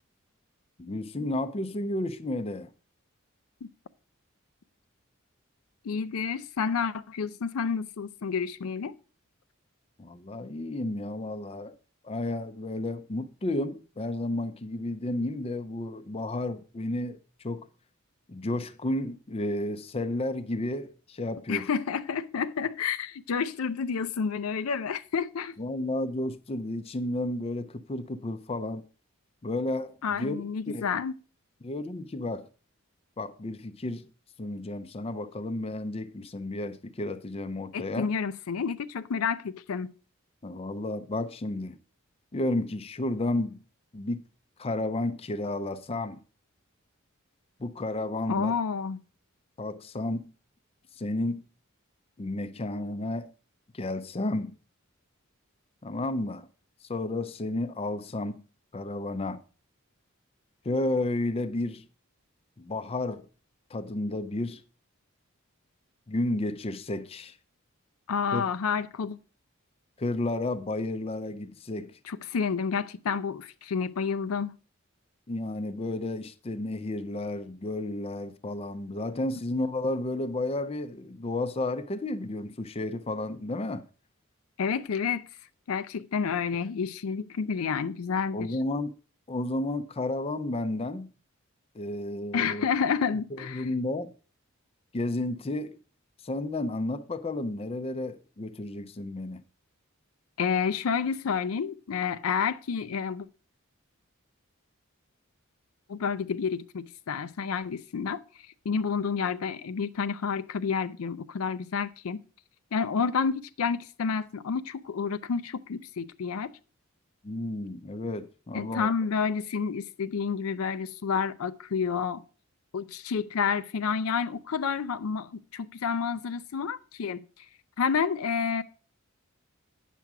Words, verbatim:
Gülsüm ne yapıyorsun görüşmeyeli? İyidir. Sen ne yapıyorsun? Sen nasılsın görüşmeyeli? Vallahi iyiyim ya vallahi. Aya böyle mutluyum. Her zamanki gibi demeyeyim de bu bahar beni çok coşkun e, seller gibi şey yapıyor. Coşturdu diyorsun beni öyle mi? Vallahi coşturdu. İçimden böyle kıpır kıpır falan. Böyle Ay diyorum ne ki güzel. diyorum ki bak bak bir fikir sunacağım sana. Bakalım beğenecek misin? Bir fikir atacağım Evet ortaya. dinliyorum seni. Nedir çok merak ettim. Ha, vallahi bak şimdi diyorum ki şuradan bir karavan kiralasam bu karavanla Oo, kalksam senin mekanına gelsem tamam mı? Sonra seni alsam karavana şöyle bir bahar tadında bir gün geçirsek kır- aa, harika olur. kırlara bayırlara gitsek. Çok sevindim. Gerçekten bu fikrine bayıldım. Yani böyle işte nehirler, göller falan. Zaten sizin oralar böyle bayağı bir doğası harika diye biliyorum. Su şehri falan değil mi? Evet evet. Gerçekten öyle. Yeşilliklidir yani. O Güzeldir. zaman o zaman karavan benden eee şehrinde gezinti senden. Anlat bakalım nerelere götüreceksin beni? Ee, şöyle söyleyeyim. Ee, eğer ki e, bu bu bölgede bir yere gitmek istersen yani gitsinler. Benim bulunduğum yerde bir tane harika bir yer biliyorum. O kadar güzel ki. Yani oradan hiç gelmek istemezsin ama çok rakımı çok yüksek bir yer. Hmm, evet. E, Allah tam Allah. böyle senin istediğin gibi böyle sular akıyor. O çiçekler falan yani o kadar ha- ma- çok güzel manzarası var ki. Hemen e,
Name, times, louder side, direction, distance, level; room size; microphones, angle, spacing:
voice 1, 0.8-2.7 10.0-11.8 12.0-17.7 18.3-21.7 25.6-28.8 29.4-30.4 30.7-30.9 31.6-32.5 33.2-34.1 34.4-38.1 40.4-41.8 42.3-43.6 43.9-44.2 44.6-46.2 47.6-48.6 49.6-50.3 51.0-51.5 52.2-53.3 53.7-54.6 55.8-56.5 56.9-58.4 58.7-59.4 60.6-61.9 62.6-63.3 63.7-64.6 66.1-67.4 68.3-68.4 70.0-72.0 75.3-83.8 88.3-89.0 89.3-91.1 91.7-92.7 93.3-94.1 94.9-95.8 96.2-99.4 117.2-118.9, left 2 dB, 30° left, 0.5 m, -32 dB
voice 2, 5.8-8.9 21.5-25.6 30.0-31.1 37.7-39.9 48.3-49.0 68.1-69.2 72.1-74.5 84.6-85.3 85.7-88.6 92.3-93.7 100.4-103.3 105.9-108.2 108.6-112.2 112.7-116.5 118.5-122.2 122.7-127.3 127.8-128.6, left 6 dB, 90° left, 0.5 m, -29 dB
9.1 x 6.0 x 4.7 m
head